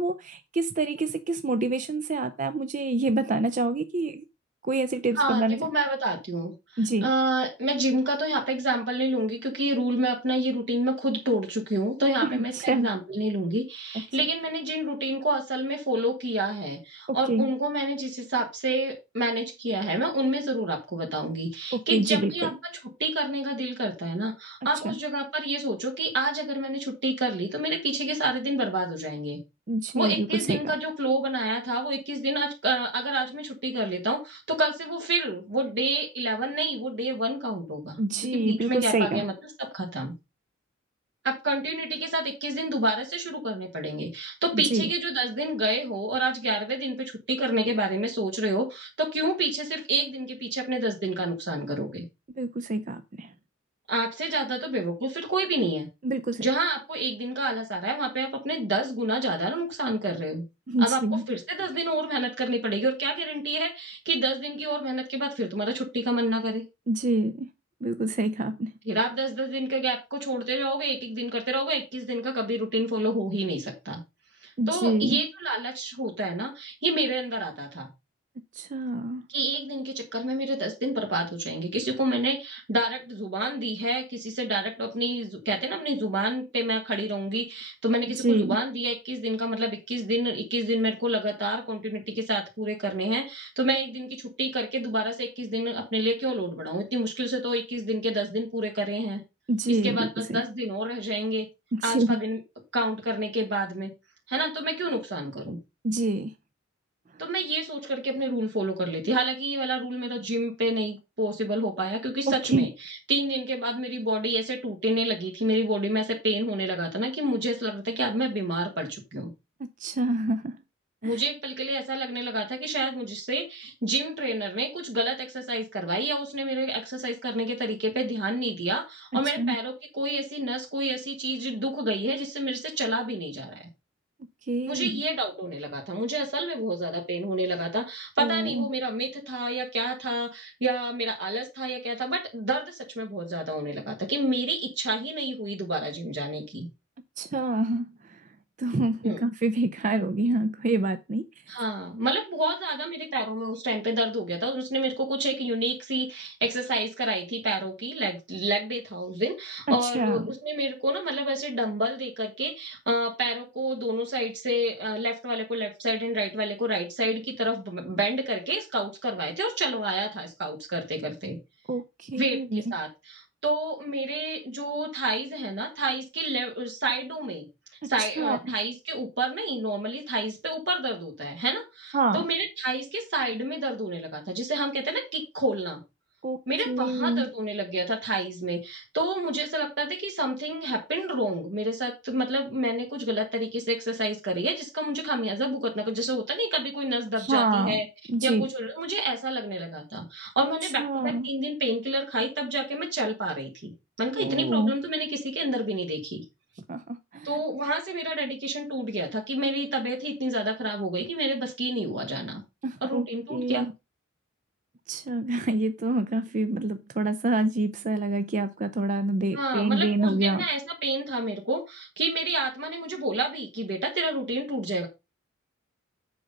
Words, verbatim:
वो किस तरीके से, किस मोटिवेशन से आता है? आप मुझे ये बताना चाहोगे कि कोई ऐसी टिप्स हाँ, बताना देखो चाहें? मैं बताती हूँ। अ, जी, मैं जिम का तो यहाँ पे एग्ज़ाम्पल नहीं लूँगी क्योंकि ये रूल मैं अपना ये रूटीन मैं खुद तोड़ चुकी हूँ, तो यहाँ पे मैं इसका अच्छा, एग्ज़ाम्पल नहीं लूँगी। अच्छा, लेकिन मैंने जिन रूटीन को असल में फ़ॉलो किया है और ओके, उनको मैंने जिस हिसाब से मैनेज किया है, मैं उनमें ज़रूर आपको बताऊँगी कि ओके, जी, जब भी बिल्कुल। आपका छुट्टी करने का दिल करता है ना, आप अच्छा, उस जगह पर ये सोचो कि आज अगर मैंने छुट्टी कर ली, तो मेरे पीछे के सारे दिन बर्बाद हो जाएँगे। वो जी, बिल्कुल इक्कीस सही दिन का कहा। जो फ्लो बनाया था, वो इक्कीस दिन आज अ, अगर आज मैं छुट्टी कर लेता हूँ, तो कल से वो फिर वो डे इलेवन नहीं, वो डे वन काउंट होगा, जी, क्योंकि बीच में बिल्कुल गैप सही आ गया कहा। मतलब सब खत्म। अब कंटिन्यूटी के साथ इक्कीस दिन दोबारा से शुरू करने पड़ेंगे। तो पीछे जी, के जो दस दिन गए हो और आज ग्यारहवें दिन पे छुट्टी करने के बारे में सोच रहे हो, तो क्यों पीछे सिर्फ एक दिन के पीछे अपने दस दिन का नुकसान करोगे? बिल्कुल सही कहा आपने। आपसे ज़्यादा तो बेवकूफ़ फिर कोई भी नहीं है। बिल्कुल सही। जहाँ आपको एक दिन का आलस आ रहा है, वहाँ पे आप अपने दस गुना ज़्यादा ना नुकसान कर रहे हो। अब आपको जी, फिर से दस दिन और मेहनत करनी पड़ेगी और क्या गारंटी है कि दस दिन की और मेहनत के बाद फिर तुम्हारा छुट्टी का मन ना करे। जी, बिल्कुल सही कहा आपने। फिर आप दस दस दिन के गैप को छोड़ते जाओगे, एक एक दिन करते रहोगे, इक्कीस दिन का कभी रूटीन फ़ॉलो हो ही नहीं सकता। तो जी, ये जो लालच होता है ना, ये मेरे अंदर आता था। अच्छा, कि एक दिन के चक्कर में मेरे दस दिन बर्बाद हो जाएँगे। किसी को मैंने डायरेक्ट ज़ुबान दी है, किसी से डायरेक्ट अपनी ज़ु कहते हैं ना अपनी ज़ुबान पे मैं खड़ी रहूँगी, तो मैंने किसी को जी, ज़ुबान दी है इक्कीस दिन का मतलब इक्कीस दिन इक्कीस दिन मेरे को लगातार कंटिन्यूटी के साथ पूरे करने हैं, तो मैं एक दिन की छुट्टी करके दोबारा से इक्कीस दिन अपने लिए क्यों लोड बढ़ाऊँ? इतनी मुश्किल से तो इक्कीस दिन के दस दिन पूरे करे हैं। इसके जी, बाद बिल्कुल बस सही। दस दिन और रह जाएँगे, आज का जी, दिन काउंट करने के बाद में, है ना? तो मैं क्यों नुकसान करूँ? जी, तो मैं ये सोच कर के अपने रूल फ़ॉलो कर लेती। हालाँकि ये वाला रूल मेरा जिम पे नहीं पॉसिबल हो पाया क्योंकि सच ओके, में तीन दिन के बाद मेरी बॉडी ऐसे टूटने लगी थी, मेरी बॉडी में ऐसे पेन होने लगा था ना कि मुझे ऐसा लग रहा था कि अब मैं बीमार पड़ चुकी हूँ। अच्छा, मुझे एक पल के लिए ऐसा लगने लगा था कि शायद मुझसे जिम ट्रेनर ने कुछ गलत एक्सरसाइज़ करवाई या उसने मेरे एक्सरसाइज़ करने के तरीके पे ध्यान नहीं दिया और मेरे अच्छा, पैरों की कोई ऐसी नस, कोई ऐसी चीज़ दुख गई है जिससे मेरे से चला भी नहीं जा रहा है। ओके, मुझे ये डाउट होने लगा था, मुझे असल में बहुत ज़्यादा पेन होने लगा था। पता नहीं ओह! वो मेरा मिथ था या क्या था या मेरा आलस था या क्या था बट दर्द सच में बहुत ज़्यादा होने लगा था कि मेरी इच्छा ही नहीं हुई दोबारा जिम जाने की। अच्छा, तो हुँ। काफ़ी बेकार हो गई, हाँ, कोई बात नहीं। हाँ, मतलब बहुत ज़्यादा मेरे पैरों में उस टाइम पे दर्द हो गया था और उसने मेरे को कुछ एक यूनिक सी एक्सरसाइज़ कराई थी पैरों की, लेग लेग डे था उस दिन और अच्छा, उसने मेरे को ना मतलब ऐसे डंबल दे कर के अ, पैरों को दोनों साइड से अ, लेफ्ट वाले को लेफ्ट साइड एंड राइट वाले को राइट साइड की तरफ ब बेंड करके स्काउट्स करवाए थे और चलवाया था स्काउट्स करते-करते, ओके, वेट के साथ। तो मेरे जो थाइज़ है ना, थाइज़ के ले साइडों में साइ अच्छा, अ, थाइज़ के ऊपर नहीं, नॉर्मली थाइज़ पे ऊपर दर्द होता है, है ना? तो हाँ, मेरे थाइज़ के साइड में दर्द होने लगा था, जिसे हम कहते हैं ना किक खोलना। मेरे ओके, वहाँ दर्द होने लग गया था थाइज़ में। तो मुझे ऐसा लगता था कि समथिंग हैपेंड रॉन्ग मेरे साथ मतलब मैंने कुछ गलत तरीके से एक्सरसाइज़ करी है जिसका मुझे खामियाज़ा भुगतना को जैसे होता नहीं कभी कोई नस दब जाती है हाँ, या जी, कुछ हो रहा है, मुझे ऐसा लगने लगा था। और मैंने बैक अच्छा, टू बैक तीन दिन पेन किलर खाई तब जाके मैं चल पा रही थी। मैंने कहा इतनी ओह! प्रॉब्लम तो मैंने किसी के अंदर भी नहीं देखी। तो वहाँ से मेरा डेडिकेशन टूट गया था कि मेरी तबीयत ही इतनी ज़्यादा खराब हो गई कि मेरे बस की नहीं हुआ जाना और रूटीन टूट ओके। गया। अच्छा, ये तो काफ़ी मतलब थोड़ा-सा अजीब-सा लगा कि आपका थोड़ा ना दे हाँ, पेन मतलब वेन हो उस दिन गया। ना ऐसा पेन था मेरे को कि मेरी आत्मा ने मुझे बोला भी कि बेटा तेरा रूटीन टूट जाएगा।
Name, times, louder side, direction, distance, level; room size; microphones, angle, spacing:
voice 1, 0.0-4.2 4.6-5.6 6.8-7.1 12.2-12.9 17.1-17.5 21.7-22.5 24.8-24.9 29.7-30.8 38.0-39.2 44.5-44.9 52.4-53.3 56.0-56.5 60.7-61.2 66.9-67.5 67.8-68.7 74.6-75.2 78.5-79.3 88.2-88.6 99.5-100.4 101.7-102.2 105.8-106.3 112.3-112.7 119.8-120.6 121.0-121.2 129.4-129.6 134.5-135.0 138.2-138.7 147.2-148.2 148.6-151.2 159.7-160.2 171.7-172.7 177.8-177.9 178.2-178.5 181.9-182.2 186.2-186.4 186.7-187.3 197.2-197.8 198.1-198.5 200.6-201.3 204.1-204.7 206.7-207.3 212.6-213.7 214.9-220.4, right 2 dB, 40° right, 0.5 m, -27 dB
voice 2, 5.1-6.5 7.0-22.5 23.0-29.4 29.9-38.0 38.3-39.3 39.6-40.1 41.2-52.0 53.9-55.9 56.4-60.4 60.8-61.0 61.3-66.6 68.9-74.0 74.4-77.9 79.3-99.2 99.8-101.5 101.8-102.4 102.7-103.9 104.3-105.6 107.2-119.3 121.0-133.6 134.7-146.7 149.0-149.2 151.5-171.4 172.2-177.4 177.8-185.8 186.5-197.8 198.2-203.7 204.0-206.2 207.2-212.4 212.8-213.6 219.3-224.9, right 1 dB, 60° right, 1.5 m, -28 dB
7.7 x 5.2 x 5.3 m
head